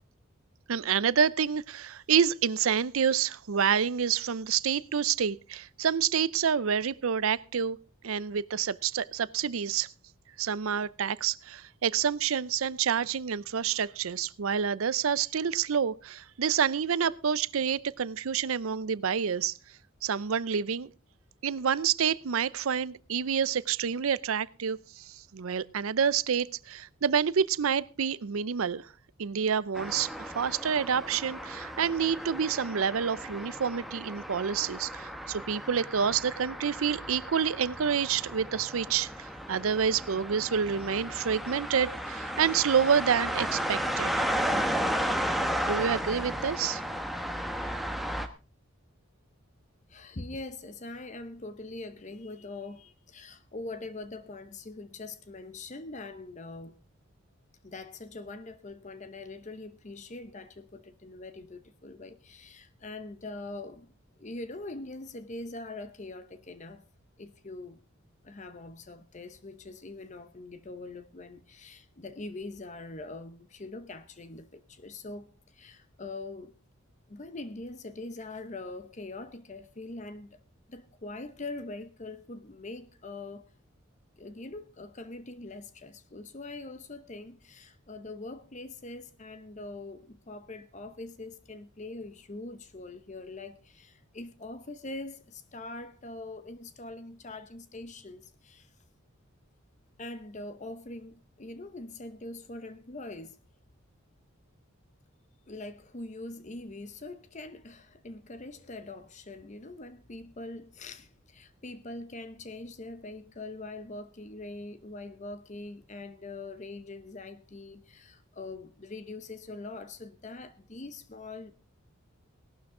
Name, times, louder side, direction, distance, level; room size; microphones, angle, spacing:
voice 1, 0.7-7.8 8.0-9.9 10.4-19.5 20.0-20.9 21.4-28.9 29.2-44.1 45.2-45.4 45.6-46.8, right 7 dB, 80° right, 0.5 m, -28 dB
sound 1, 29.8-48.3, equal, ahead, 1.1 m, -34 dB
voice 2, 49.9-56.8 57.6-63.9 64.2-66.8 67.2-67.8 68.2-76.5 77.1-80.4 80.7-83.5 84.2-98.7 100.0-103.4 105.5-121.5, left 2 dB, 35° left, 0.7 m, -43 dB
18.0 x 12.0 x 3.7 m
head